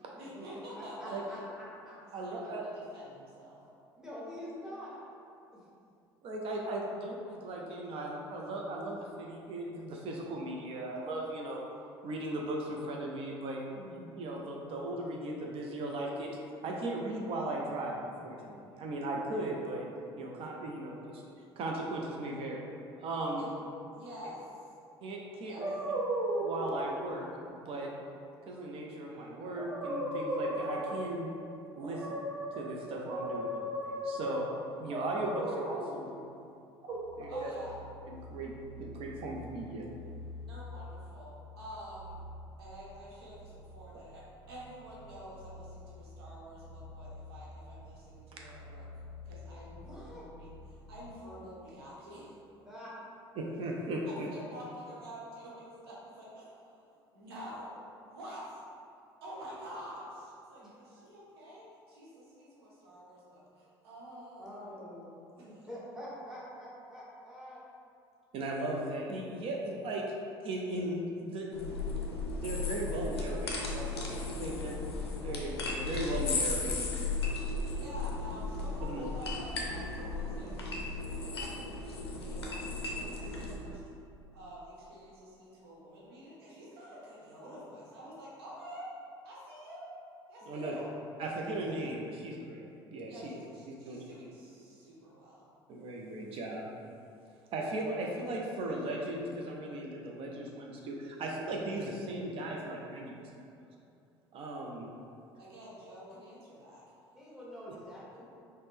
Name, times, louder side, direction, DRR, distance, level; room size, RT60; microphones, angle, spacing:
voice 1, 0.2-1.4 2.0-3.6 23.4-23.5 23.9-24.4 25.4-25.7 37.3-37.7 40.5-42.2 42.6-44.2 44.5-48.9 49.2-52.3 54.0-58.6 59.2-64.8 65.3-65.7 77.7-84.1 84.3-88.9 89.2-89.9 90.3-91.0 93.1-95.5 105.4-106.9, equal, 75° right, -6 dB, 0.9 m, -48 dB
voice 2, 0.8-2.2 4.0-5.0 5.5-5.6 49.6-50.2 50.5-50.6 52.6-52.9 60.6-61.0 64.4-65.1 65.4-67.6 107.1-108.4, equal, 5° right, -8 dB, 1.2 m, -46 dB
voice 3, 2.1-2.6 6.2-11.7 12.0-16.3 16.6-19.9 20.2-21.2 21.6-22.6 23.0-23.4 25.0-25.7 26.4-27.9 28.4-31.3 31.8-32.2 32.5-33.7 34.0-34.4 34.8-36.1 37.2-37.5 38.1-38.5 38.8-39.9 48.3-48.4 53.4-54.3 68.3-70.0 70.4-71.9 72.3-74.8 75.2-76.9 78.9-79.1 90.4-90.8 91.2-93.3 93.7-94.0 95.7-96.7 97.5-103.3 104.3-104.9, right 1 dB, 45° right, -1 dB, 0.5 m, -37 dB
sound 1, 25.6-26.7 29.1-29.2 29.6-31.3 31.8-32.6 33.1-34.4 34.9-36.0 36.8-37.4, right 1 dB, 30° right, 0.8 m, -35 dB
sound 2, 36.9-51.1, left 1 dB, 20° left, 0.8 m, -49 dB
plastic rattles clinking together, 71.5-83.6, left 3 dB, 85° left, 0.4 m, -35 dB
4.0 x 2.1 x 3.3 m, 2.6 s
figure-of-eight pair, 65°, 13 cm